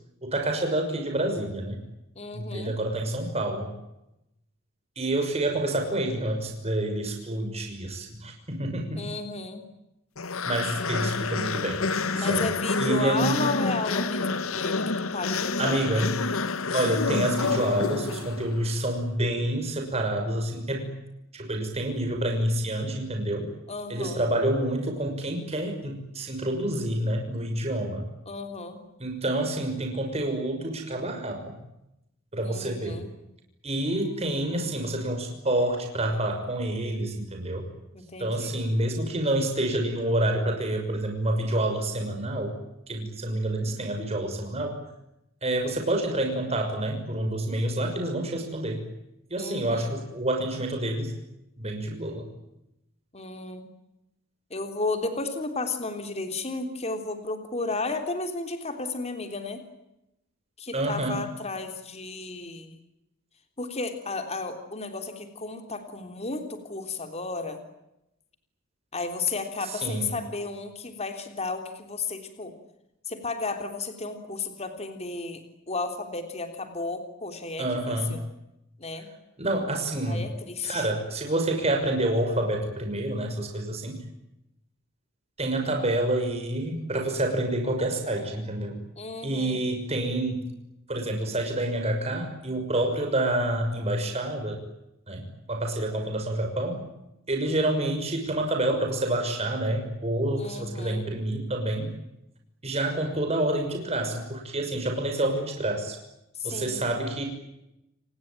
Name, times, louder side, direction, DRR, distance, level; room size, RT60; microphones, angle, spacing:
voice 1, 0.2-1.8 2.3-3.7 5.0-9.0 10.4-11.8 12.2-12.5 12.8-13.4 15.6-16.1 16.7-20.9 21.3-23.5 23.9-28.1 29.0-31.6 32.3-33.0 33.6-37.7 38.2-42.6 42.9-44.8 45.4-48.9 49.3-51.1 51.6-52.3 60.7-61.2 69.8-70.1 77.6-78.2 79.4-80.2 80.6-84.0 85.4-88.8 89.2-90.4 90.9-94.6 95.1-96.8 97.3-101.9 102.6-106.0 106.4-107.2, right 1 dB, 30° right, 3 dB, 6.1 m, -28 dB
voice 2, 2.1-2.7 8.9-9.6 12.1-16.1 23.7-24.2 28.2-28.8 32.4-33.1 37.9-38.5 49.4-50.0 53.1-53.7 54.5-59.6 60.6-62.7 63.6-67.6 68.9-72.5 73.1-75.4 75.7-78.2 78.8-79.1 80.1-80.9 89.0-89.6 100.4-101.0 106.3-106.8, left 3 dB, 30° left, 6 dB, 3.4 m, -33 dB
sound 1, 10.2-18.6, left 4 dB, 85° left, 1.4 m, -28 dB
30.0 x 20.0 x 8.9 m, 0.88 s
head